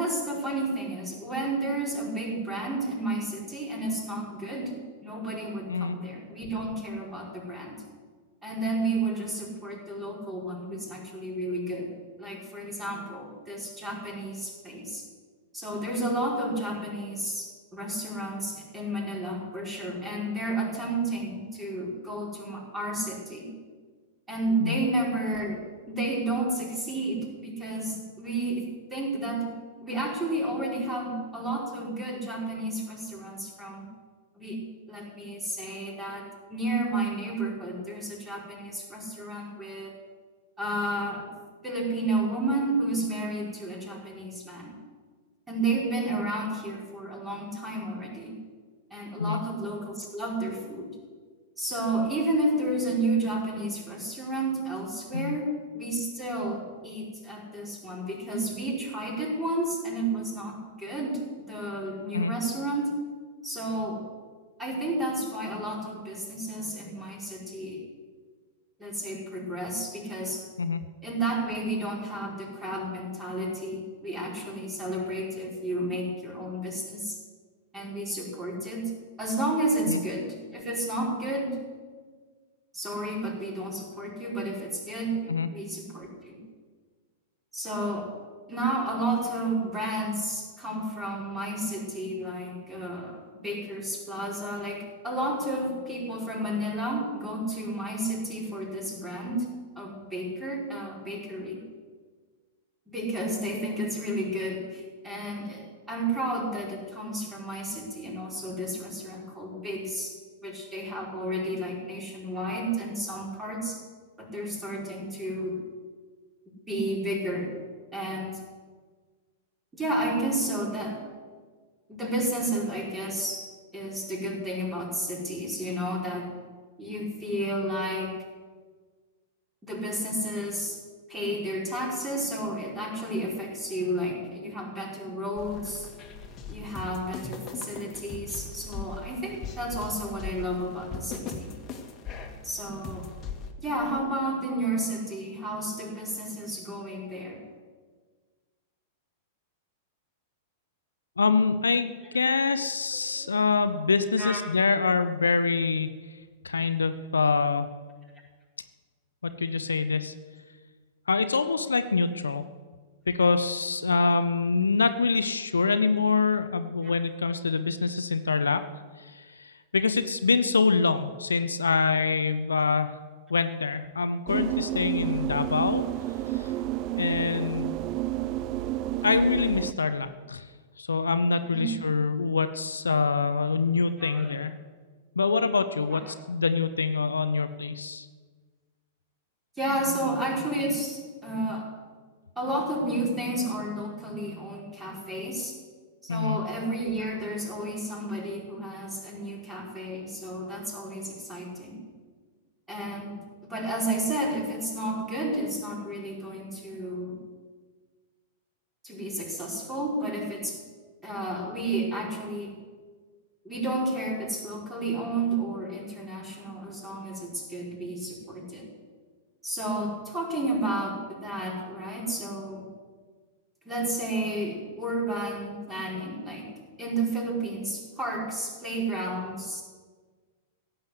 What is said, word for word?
Because the funny thing is, when there's a big brand in my city and it's not good, nobody would come there. We don't care about the brand. And then we would just support the local one who's actually really good. Like, for example, this Japanese place. So there's a lot of Japanese restaurants in Manila, for sure, and they're attempting to go to our city. And they never, they don't succeed because we think that we actually already have a lot of good Japanese restaurants from, we, let me say that near my neighborhood, there's a Japanese restaurant with a Filipino woman who's married to a Japanese man. And they've been around here for a long time already. And a lot of locals love their food. So even if there is a new Japanese restaurant elsewhere, we still eat at this one because we tried it once and it was not good, the new restaurant. So I think that's why a lot of businesses in my city, let's say, progress, because in that way we don't have the crab mentality. We actually celebrate if you make your own business and we support it as long as it's good. If it's not good, sorry, but we don't support you. But if it's good, we support you. So now a lot of brands come from my city, like uh, Baker's Plaza. Like a lot of people from Manila go to my city for this brand of baker uh, bakery because they think it's really good. And I'm proud that it comes from my city, and also this restaurant called Biggs, which they have already like nationwide in some parts, but they're starting to be bigger. And yeah, I guess so that the businesses, I guess, is the good thing about cities, you know, that you feel like the businesses pay their taxes, so it actually affects you. Like you have better roads, you have better facilities. So I think that's also what I love about the city. So yeah, how about in your city? How's the businesses going there? Um, I guess uh, businesses there are very kind of uh, what could you say this? Uh, it's almost like neutral because um, not really sure anymore uh, when it comes to the businesses in Tarlac because it's been so long since I've uh, went there. I'm currently staying in Davao and I really miss Tarlac. So I'm not really sure what's uh, a new thing there. But what about you? What's the new thing o- on your place? Yeah, so actually, it's uh, a lot of new things are locally owned cafes. So Mm-hmm. every year, there's always somebody who has a new cafe. So that's always exciting. And but as I said, if it's not good, it's not really going to to be successful. But if it's uh, we actually we don't care if it's locally owned or international, as long as it's good, we support it. So talking about that, right? So let's say urban planning, like in the Philippines, parks, playgrounds,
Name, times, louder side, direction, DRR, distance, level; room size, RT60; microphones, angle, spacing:
voice 1, 0.0-7.8 8.4-11.9 12.2-15.1 15.5-23.5 24.3-29.5 29.8-33.8 34.3-34.6 34.9-39.9 40.6-41.3 41.6-44.7 45.5-48.4 48.9-50.9 51.6-62.9 63.4-64.0 64.6-67.8 68.8-70.4 71.0-77.2 77.7-78.9 79.2-81.6 82.7-86.4 87.5-88.1 88.5-93.2 93.4-99.5 99.8-101.6 102.9-110.1 110.4-113.8 114.2-115.6 116.7-117.5 117.9-118.4 119.7-121.0 121.9-123.4 123.7-126.3 126.8-128.2 129.6-130.8 131.1-135.9 136.5-141.5 142.4-143.1 143.6-147.4 152.5-152.6 153.1-153.3 154.2-154.4 166.8-166.9 181.4-181.8 184.0-184.3 185.9-186.1 189.6-191.7 192.4-195.6 196.0-201.8 202.7-207.2 208.8-210.6 211.0-212.6 213.4-218.7 219.4-222.7 223.6-226.5 226.8-229.6, right 1 dB, 10° right, -2 dB, 4.7 m, -31 dB
sound 1, 135.4-143.5, left 5 dB, 30° left, 1.9 m, -39 dB
voice 2, 151.2-155.9 156.4-157.7 159.2-160.1 161.1-162.5 163.1-168.6 169.0-173.0 173.3-175.8 176.3-176.5 177.0-177.7 179.0-180.5 180.8-184.5 185.2-188.1 196.1-196.4, left 4 dB, 75° left, 12 dB, 0.6 m, -25 dB
sound 2, 174.3-179.7, right 15 dB, 40° right, 0.4 m, -30 dB
15.5 x 8.0 x 8.1 m, 1.5 s
figure-of-eight pair, 95°, 0 cm